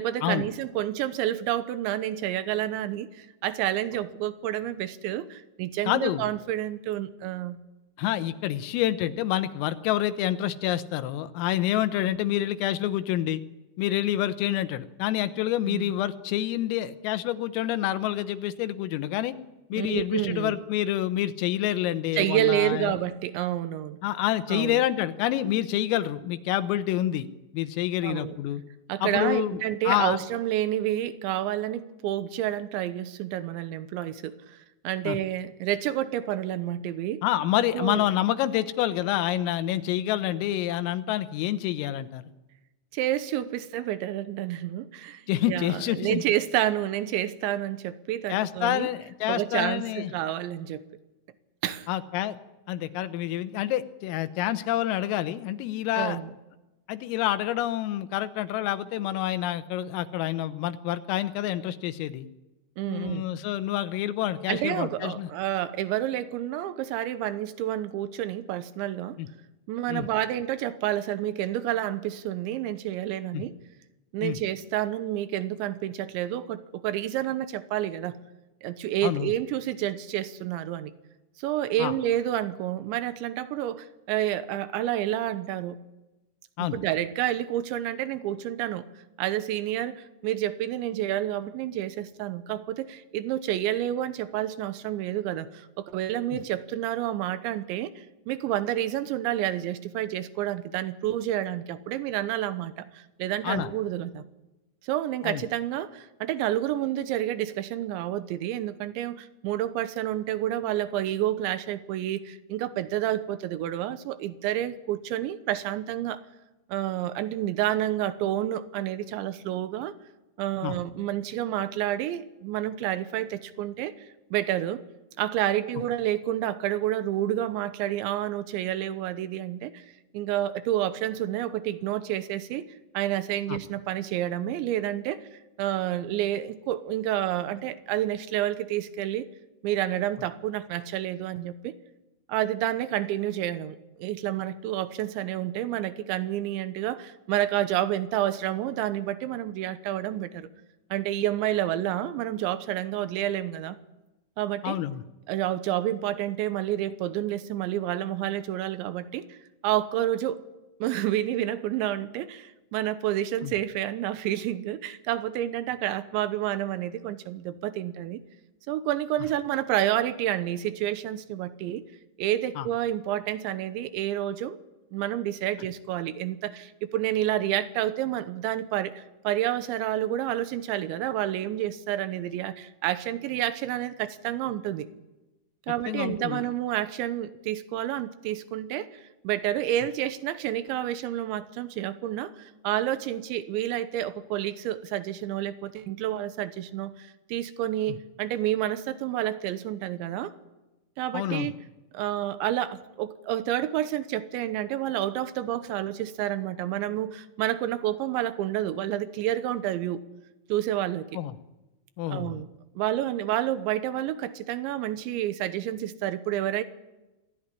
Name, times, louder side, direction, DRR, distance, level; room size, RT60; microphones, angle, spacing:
voice 1, 0.0-7.6 12.1-12.2 15.6-15.9 19.8-20.5 22.1-24.0 24.5-24.8 28.0-28.4 28.9-34.6 34.8-37.2 37.7-38.1 42.9-45.2 45.5-48.9 49.3-50.9 51.6-51.9 56.0-56.3 62.8-63.3 64.5-69.2 69.7-73.6 74.1-78.2 78.6-80.9 81.4-85.8 86.6-88.9 89.2-104.2 104.8-116.2 116.7-119.9 120.4-123.9 124.3-124.8 125.2-129.8 130.1-132.7 132.9-139.3 139.6-141.7 142.3-150.5 150.9-153.8 154.4-154.8 155.3-159.4 159.6-160.4 160.8-168.2 168.7-171.9 172.2-174.6 174.9-184.9 185.7-200.3 201.0-201.6 201.9-210.0 210.5-211.1 212.1-212.5 212.8-216.6, right 13 dB, 75° right, 12 dB, 3.1 m, -29 dB
voice 2, 5.9-6.3 8.0-13.4 13.8-19.3 19.7-23.0 24.0-27.3 27.5-28.6 29.0-30.2 35.0-35.2 37.2-42.2 45.3-46.2 48.3-50.1 51.9-52.4 52.7-56.2 56.9-62.3 62.9-65.3 69.2-69.3 69.9-70.1 73.3-73.4 74.2-74.4 79.0-79.3 81.8-81.9 86.6-86.8 103.4-103.7 105.2-105.4 120.6-120.8 133.5-133.6 154.6-155.0 163.4-163.5 172.6-172.7 185.9-186.5 197.9-198.0 201.1-201.5 211.1-211.3 212.0-212.4, left 13 dB, 90° left, 11 dB, 3.7 m, -28 dB
26.0 x 17.0 x 10.0 m, 1.0 s
omnidirectional pair, 5.8 m